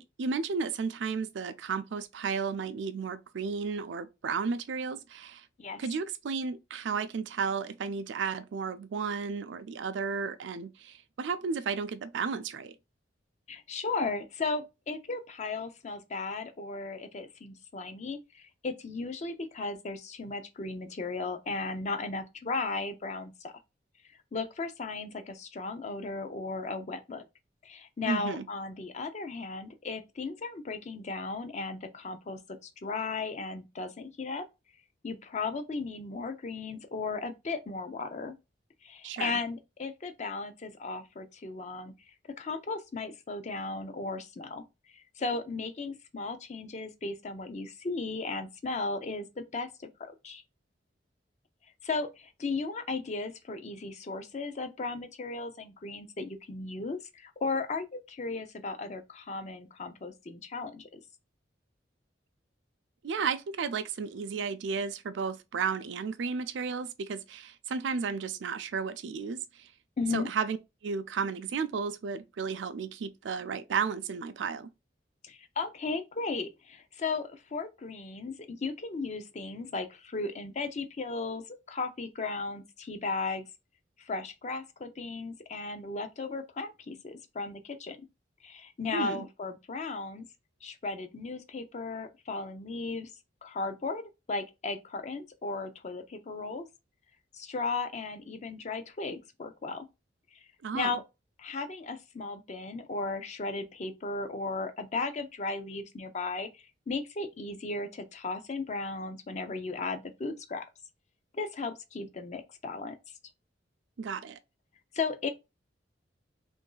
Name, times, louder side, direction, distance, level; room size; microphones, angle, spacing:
voice 1, 0.0-5.5 5.8-12.8 28.1-28.5 39.0-39.4 63.0-69.7 70.1-70.6 70.8-74.7 88.9-89.3 100.6-101.0 114.0-114.4, right 5 dB, 75° right, 0.4 m, -33 dB
voice 2, 13.5-23.5 24.3-27.2 27.6-34.4 35.0-38.3 38.8-41.9 42.4-50.4 51.8-61.0 70.0-70.3 75.2-83.4 84.0-88.0 88.4-90.2 90.6-93.1 93.4-96.7 97.3-99.9 100.3-100.4 100.7-101.0 101.4-110.6 111.3-113.1 114.9-115.3, left 3 dB, 40° left, 0.5 m, -36 dB
3.0 x 2.6 x 3.8 m
head